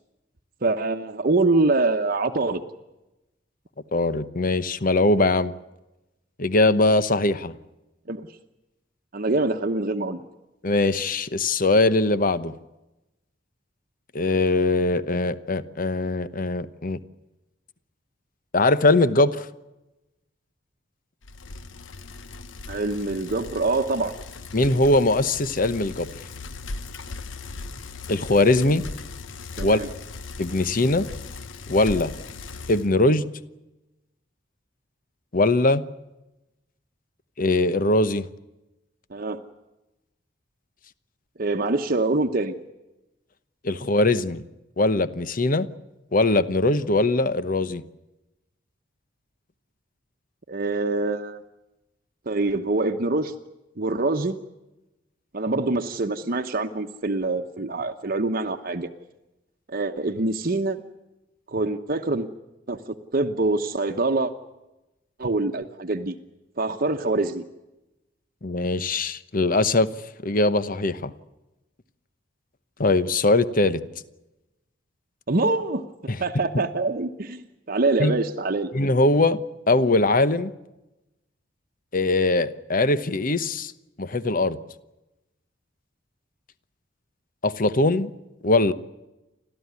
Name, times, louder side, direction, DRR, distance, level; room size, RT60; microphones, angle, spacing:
voice 1, 0.6-2.6 8.1-8.3 9.1-10.2 22.7-24.1 29.6-29.9 39.1-39.4 41.4-42.5 50.5-51.4 52.3-53.3 53.8-54.4 55.3-58.9 59.7-60.8 61.5-62.3 62.7-62.8 63.1-64.3 65.2-66.1 66.6-67.4 75.3-75.8 76.2-78.7, right 2 dB, 50° right, 5 dB, 1.0 m, -25 dB
voice 2, 3.9-5.5 6.4-7.5 10.6-12.5 14.1-17.0 18.5-19.5 24.5-26.1 28.1-28.8 29.6-29.8 30.4-31.1 31.7-32.1 32.7-33.3 35.3-35.8 37.4-38.3 43.6-44.4 44.8-45.7 46.1-47.8 68.4-69.9 70.2-71.1 72.8-73.8 76.1-76.2 78.0-78.1 78.7-79.4 79.7-80.5 81.9-83.7 84.0-84.6 87.4-88.1 88.4-88.7, left 2 dB, 45° left, 14 dB, 1.0 m, -21 dB
Bicycle, 21.2-32.9, left 3 dB, 90° left, 1.0 m, -38 dB
30.0 x 13.5 x 9.6 m, 0.99 s
head